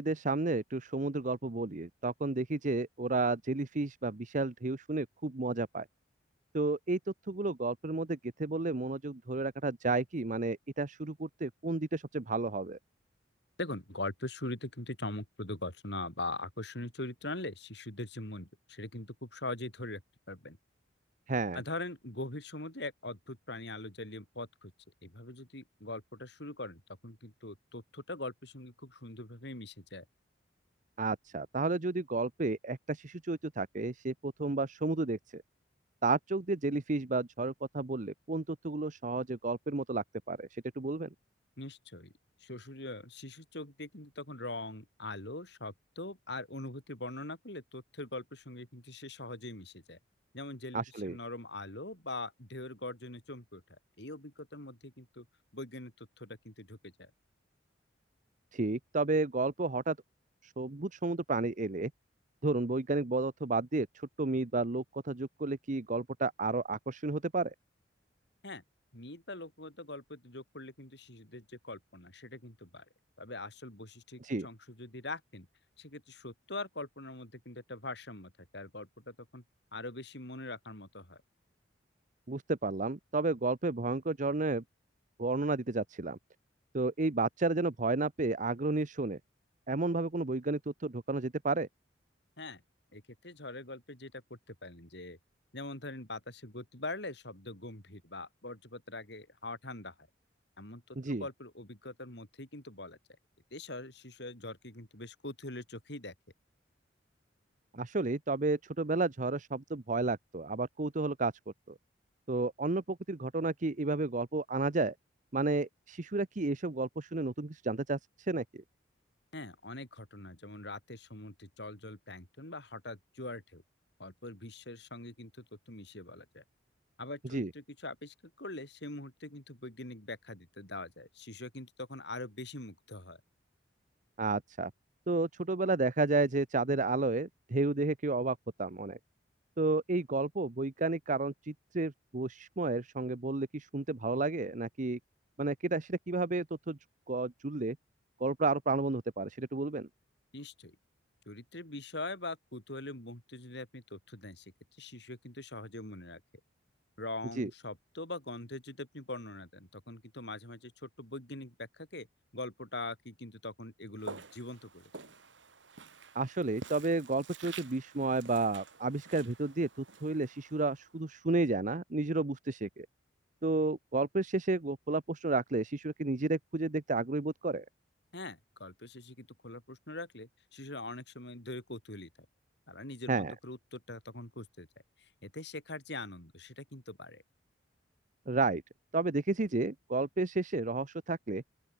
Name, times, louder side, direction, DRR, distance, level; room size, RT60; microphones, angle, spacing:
voice 1, 0.0-5.8 6.5-12.8 21.3-21.6 31.0-35.4 36.0-41.1 50.7-51.2 58.5-60.0 60.4-61.9 62.4-67.5 74.2-74.5 82.3-84.6 85.2-86.2 86.7-89.2 89.7-91.7 101.0-101.2 107.7-111.3 112.3-114.9 115.3-118.6 127.3-127.5 134.2-134.7 135.1-139.0 139.6-145.0 145.4-146.8 147.1-147.8 148.2-149.9 157.4-157.5 166.1-172.9 173.4-177.6 183.1-183.3 188.3-188.6 188.9-191.4, right 3 dB, 45° right, 0.9 m, -32 dB
voice 2, 13.6-20.0 20.3-20.6 21.5-24.7 25.0-30.0 41.6-42.1 42.4-50.0 50.3-55.3 55.5-57.1 68.4-68.6 68.9-72.8 73.2-75.5 75.8-79.4 79.7-81.2 92.4-92.6 92.9-95.2 95.5-99.9 100.6-103.0 103.5-106.1 119.3-123.6 124.0-125.3 125.7-126.4 127.0-133.2 150.3-150.8 151.3-154.5 154.8-156.2 157.0-162.1 162.3-164.9 178.1-182.1 182.7-184.7 185.2-187.2, left 2 dB, 65° left, 6.3 m, -42 dB
Walk footsteps, 164.0-171.1, right 4 dB, 80° right, 2.3 m, -49 dB
open air
head